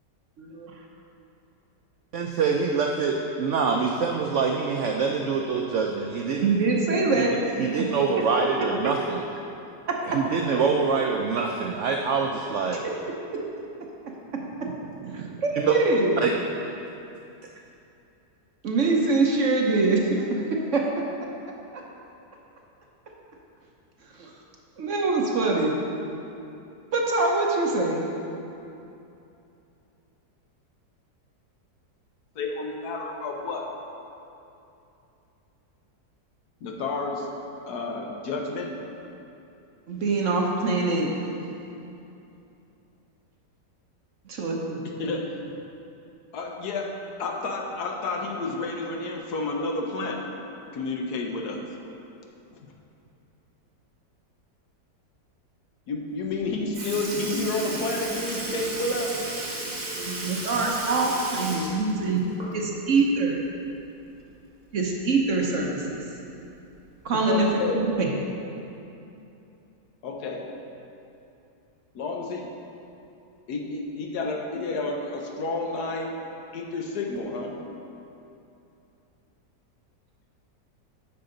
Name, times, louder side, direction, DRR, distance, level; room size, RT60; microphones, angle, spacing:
voice 1, 0.4-0.7 6.4-7.4 15.1-16.2 18.6-20.4 20.7-20.8 24.2-24.3 24.8-25.8 26.9-28.1 39.9-41.1 44.3-44.8 60.0-62.2 62.5-63.4 64.7-66.0 67.0-67.5 67.8-68.1, right 3 dB, 55° right, -1 dB, 1.0 m, -24 dB
voice 2, 2.1-6.5 7.1-7.3 7.6-9.2 10.1-12.8 14.6-14.7 15.1-15.7 16.2-16.3 16.6-16.7, right 5 dB, 80° right, 2 dB, 0.6 m, -25 dB
voice 3, 32.3-33.7 36.6-37.3 37.7-38.7 44.8-45.4 46.3-50.3 50.7-51.6 55.9-59.2 67.1-67.8 70.0-70.5 71.9-72.5 73.5-76.1 76.5-77.6, left 3 dB, 70° left, 1 dB, 1.3 m, -30 dB
Sink (filling or washing) / Liquid, 56.3-56.4 56.7-62.8 63.2-63.3 64.8-64.9 65.9-66.0 66.8-67.0 67.8-67.9, right 2 dB, 30° right, 0.9 m, -34 dB
9.6 x 6.8 x 3.8 m, 2.8 s
omnidirectional pair, 1.8 m